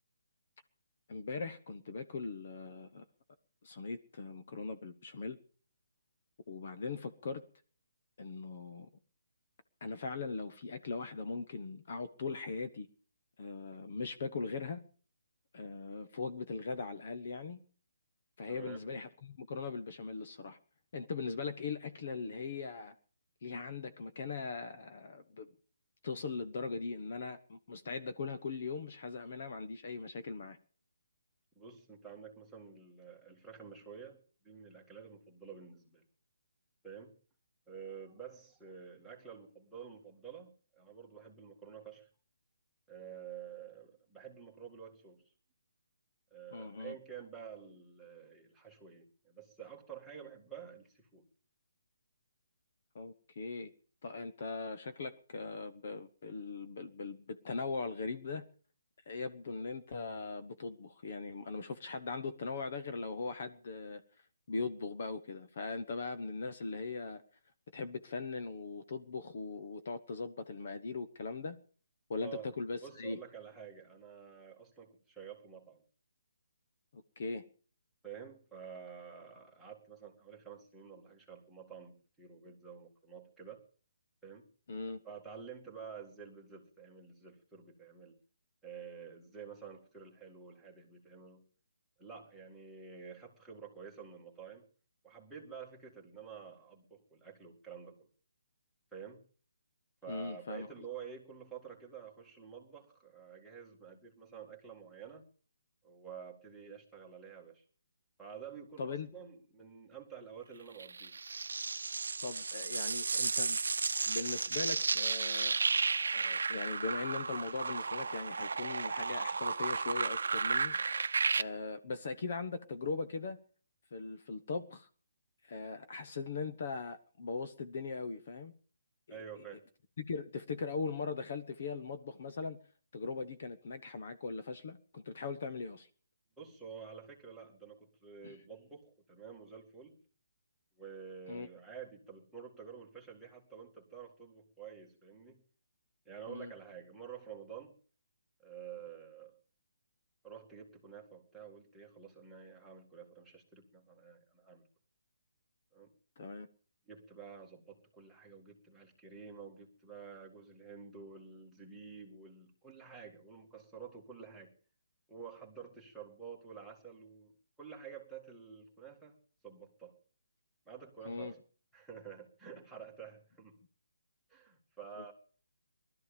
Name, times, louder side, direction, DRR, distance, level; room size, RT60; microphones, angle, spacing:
voice 1, 1.1-3.0 3.6-5.4 6.5-7.4 8.2-8.9 9.8-12.9 13.4-14.8 15.5-17.6 18.4-20.6 20.9-22.9 23.4-25.5 26.0-30.6 46.5-46.9 52.9-53.7 54.0-58.5 59.1-64.0 64.5-67.2 67.7-71.6 72.1-73.2 76.9-77.4 84.7-85.0 100.1-100.7 108.8-109.1 112.2-113.6 114.1-115.6 116.1-120.8 121.3-123.4 123.9-124.9 125.4-128.5 129.1-129.2 130.0-132.6 132.9-135.9 138.2-138.4 141.3-141.5 146.3-146.5 156.2-156.5 171.0-171.3, left 4 dB, 40° left, 12 dB, 1.1 m, -40 dB
voice 2, 18.5-18.8 31.6-34.2 34.4-36.0 36.8-37.1 37.7-42.1 42.9-45.2 46.3-51.2 72.2-72.5 72.8-75.8 78.0-83.6 84.2-84.5 85.0-88.2 88.6-91.4 92.0-94.7 95.0-98.1 98.9-99.2 100.0-105.3 105.8-107.6 108.2-111.1 129.1-129.6 136.4-140.0 140.8-145.4 146.1-147.8 148.4-149.3 150.2-154.6 155.7-155.9 156.9-164.5 165.1-167.3 167.6-169.2 169.4-170.0 170.7-171.4 171.7-173.6 174.3-175.1, right 7 dB, 5° right, -3 dB, 2.0 m, -50 dB
sound 1, 110.8-121.4, right 4 dB, 75° right, 0.8 m, -33 dB
20.0 x 13.0 x 5.2 m, 0.43 s
hypercardioid pair, 175°, 0 cm